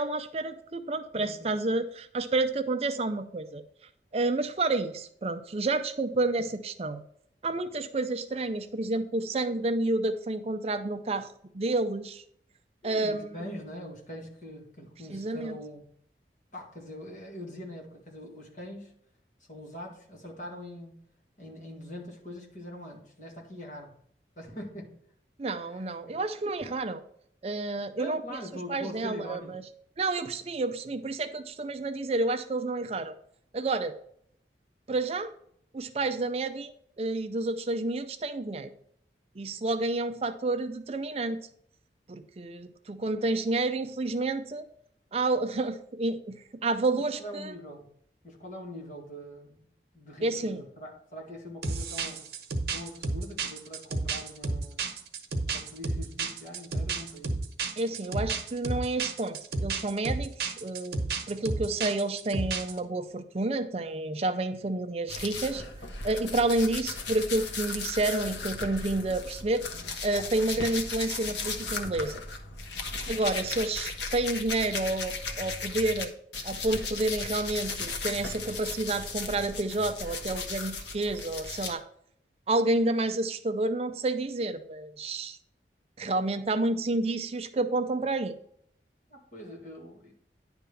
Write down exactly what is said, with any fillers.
à espera de que, pronto, parece que estás a, à espera de que aconteça alguma coisa. Uh, mas fora isso, pronto, já desculpando essa questão, há muitas coisas estranhas, por exemplo, o sangue da miúda que foi encontrado no carro deles. Um, os cães, não é? Os cães que, que precisamente. Pá, quer dizer, eu dizia na época, quer dizer, os cães são usados, acertaram em, em, em duzentas coisas que fizeram antes. Nesta aqui erraram. Não, não, eu acho que não erraram. Uh, eu não, não conheço claro, os pais dela, mas... Não, eu percebi, eu percebi, por isso é que eu te estou mesmo a dizer, eu acho que eles não erraram. Agora, para já, os pais da Maddie uh, e dos outros dois miúdos têm dinheiro. Isso logo aí é um fator determinante. Porque tu, quando tens dinheiro, infelizmente, há, há valores que... É um nível, mas qual é o nível de, de é assim. Será, será que ia ser uma coisa tão, tão absurda que eu para comprar uma polícia judiciária inteira? É assim, eu acho que não é esse ponto. Eles são médicos, uh, por aquilo que eu sei, eles têm uma boa fortuna, têm, já vêm de famílias ricas, uh, e para além disso, por aquilo que me disseram e que eu tenho vindo a perceber, uh, têm uma grande influência na política inglesa. Agora, se eles têm dinheiro ou, ou poder, ao ponto de poderem realmente ter essa capacidade de comprar a P J ou até o governo português, ou sei lá, algo ainda mais assustador, não te sei dizer, mas... Realmente há muitos indícios que apontam para aí. Ah, pois, eu,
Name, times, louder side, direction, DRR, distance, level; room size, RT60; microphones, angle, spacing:
voice 1, 0.0-3.6 4.1-7.0 7.4-12.2 12.8-13.3 15.1-15.6 25.4-27.0 27.4-28.2 28.7-29.6 30.0-33.2 33.5-33.9 34.9-35.3 35.7-38.7 39.4-41.4 42.1-44.7 45.1-47.5 50.2-50.6 57.8-61.0 61.3-65.6 66.0-69.7 70.0-72.2 73.1-76.1 76.4-81.8 82.5-85.4 86.0-88.3, right 2 dB, 35° right, 9 dB, 0.4 m, -30 dB
voice 2, 1.1-1.5 6.4-6.5 12.8-15.9 16.5-18.9 19.4-20.9 21.4-23.9 24.4-24.9 25.5-26.1 27.7-29.5 46.9-47.9 48.2-52.2 52.7-54.9 55.5-57.4 89.1-90.1, equal, 45° left, 0 dB, 2.1 m, -43 dB
sound 1, 51.6-62.8, right 3 dB, 60° right, 1.2 m, -32 dB
sound 2, 65.1-76.0 76.3-81.7, left 4 dB, 85° left, 1.2 m, -36 dB
10.0 x 3.5 x 6.8 m, 0.66 s
head